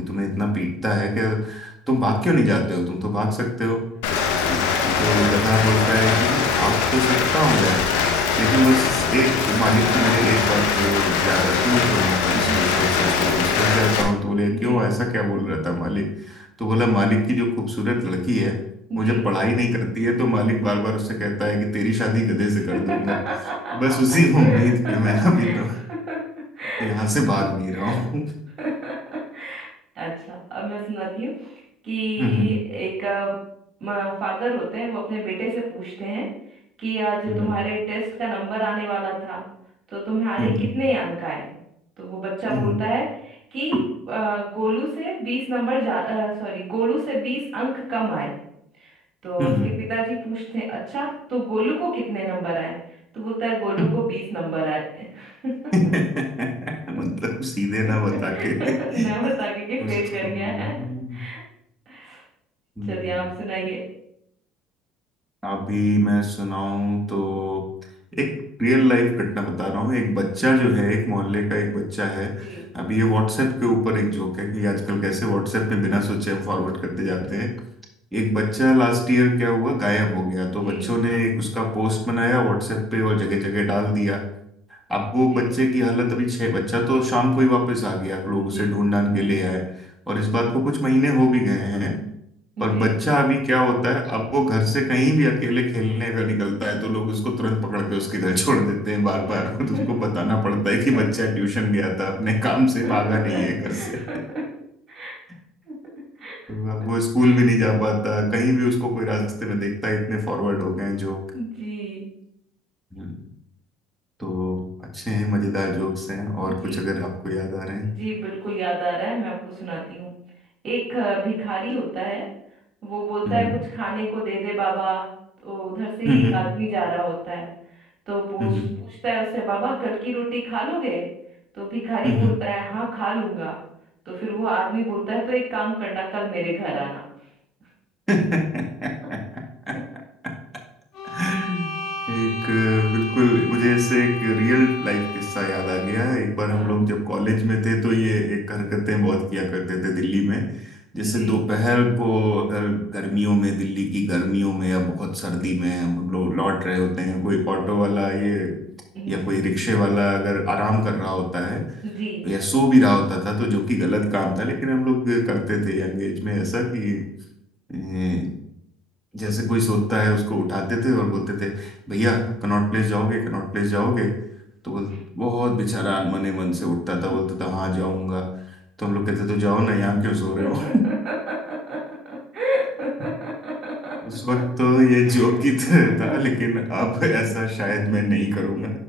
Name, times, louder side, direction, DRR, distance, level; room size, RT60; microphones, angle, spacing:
voice 1, 0.0-3.9 5.0-8.0 8.4-18.6 19.0-23.2 23.7-25.7 26.8-28.3 32.2-32.6 37.3-37.5 40.4-40.8 42.5-42.8 49.4-49.8 53.8-53.9 55.7-59.1 59.8-59.9 60.2-61.2 62.8-63.3 65.4-67.6 68.1-77.5 78.1-84.2 84.7-92.0 92.6-104.0 106.5-111.2 112.9-113.1 114.2-114.6 114.9-117.9 123.3-123.6 126.0-126.4 128.4-128.7 132.0-132.4 138.1-139.8 140.2-140.3 141.0-141.7 142.1-158.6 159.1-161.8 162.2-167.1 167.7-168.3 169.1-174.1 174.6-178.3 178.8-180.9 184.0-188.8, left 1 dB, 5° right, -2 dB, 2.0 m, -22 dB
Rain, 4.0-14.0, left 6 dB, 85° left, 0.9 m, -21 dB
voice 2, 12.3-12.7 14.5-14.9 18.9-19.3 22.7-23.9 24.3-24.6 24.8-25.6 25.9-26.2 26.5-27.1 27.4-27.9 28.6-29.7 29.9-31.5 31.8-33.3 33.8-36.3 36.8-39.5 39.9-41.5 42.0-43.8 44.1-48.3 48.8-48.9 49.2-49.5 49.9-52.7 53.1-55.7 57.8-57.9 58.3-60.7 61.1-61.4 61.9-62.2 62.9-63.8 70.2-70.6 72.4-72.6 80.5-80.9 85.3-85.5 88.4-88.8 92.6-93.0 99.3-99.4 99.7-99.8 100.9-101.0 102.8-103.4 103.7-104.2 104.9-105.2 105.6-105.7 106.2-106.5 107.2-107.4 111.3-112.1 116.4-116.8 117.8-120.1 120.6-122.2 122.8-125.1 125.4-131.0 131.5-133.6 134.1-137.0 146.5-146.8 151.0-151.4 158.9-159.3 161.8-162.2 174.9-175.0 180.4-181.8 182.3-184.0 185.0-185.3 186.0-186.2 186.8-187.3, right 2 dB, 50° right, -4 dB, 2.5 m, -27 dB
sound 1, 140.9-146.2, left 3 dB, 60° left, 1.7 m, -32 dB
11.0 x 5.1 x 2.6 m, 0.76 s
supercardioid pair, 80°, 0 cm